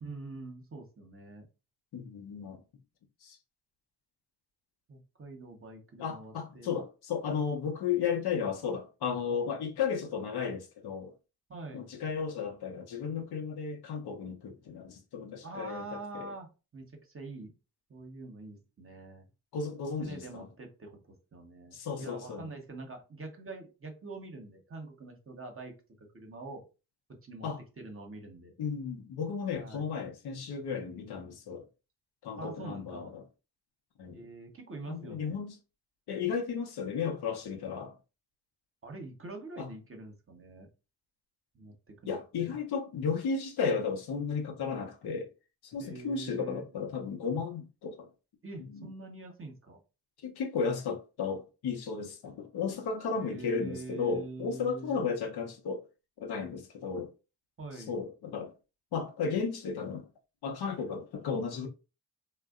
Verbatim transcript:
うん、そうっすよね。うん、まあ、北海道バイクで回あ、あ、って、そうだ。そう、あの、僕やりたいのはそうだ。あの、まあ、いっかげつちょっと長いですけど、はい。自家用車だったりとか、自分の車で韓国に行くっていうのはずっと昔からやりたくて、ああ、めちゃくちゃいい。そういうのいいですね。ごぞ、ご存知で船ですか？持ってってことですよね。そういや、わかんそうそう。ないですけど、なんか逆が、逆を見るんで、韓国の人がバイクとか車をこっちに持ってあ、きてるのを見るんで。うん、僕もね、こはい。の前、先週ぐらいに見たんですよ。韓あ、そう国ナンバーなんですか。を。はい。えー、結構いますよね。日本人、え、意外といますよね。目を凝らしてみたら。あれ、いくらぐらいであ、いけるんですかね。持ってくいや、意のって。外と旅費自体は多分そんなにかからなくて、そえもそも九州とかだっー、たら多分ごまんとか、うえ、そんん、なに安いんですか？け結構安かった印象です。大阪からも行けるんですけど、大阪からの場合は若干ちょっと高いんですけど、はい。そう。だから、まあ、現地で多分、まあ、韓国が同じ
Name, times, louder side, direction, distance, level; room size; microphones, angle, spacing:
voice 1, 0.0-1.4 4.9-6.7 11.5-11.9 15.4-17.5 17.9-19.3 20.0-26.6 27.2-27.5 27.8-28.5 29.5-29.9 32.4-33.1 34.1-35.4 38.8-40.7 41.5-42.5 45.8-46.7 48.4-49.8 53.1-55.1 57.6-57.9, right 3 dB, 30° right, 0.9 m, -45 dB
voice 2, 1.9-2.6 3.2-3.4 6.0-11.1 11.7-16.3 19.5-20.5 21.7-22.5 27.4-27.6 28.6-31.7 32.2-33.2 34.0-34.2 34.9-35.6 36.1-38.0 39.6-39.7 42.1-45.3 45.6-48.1 48.6-48.9 50.2-55.8 56.2-57.1 57.7-58.5 58.9-60.1 60.4-61.7, left 6 dB, 60° left, 0.7 m, -34 dB
2.5 x 2.1 x 2.4 m
supercardioid pair, 45°, 43 cm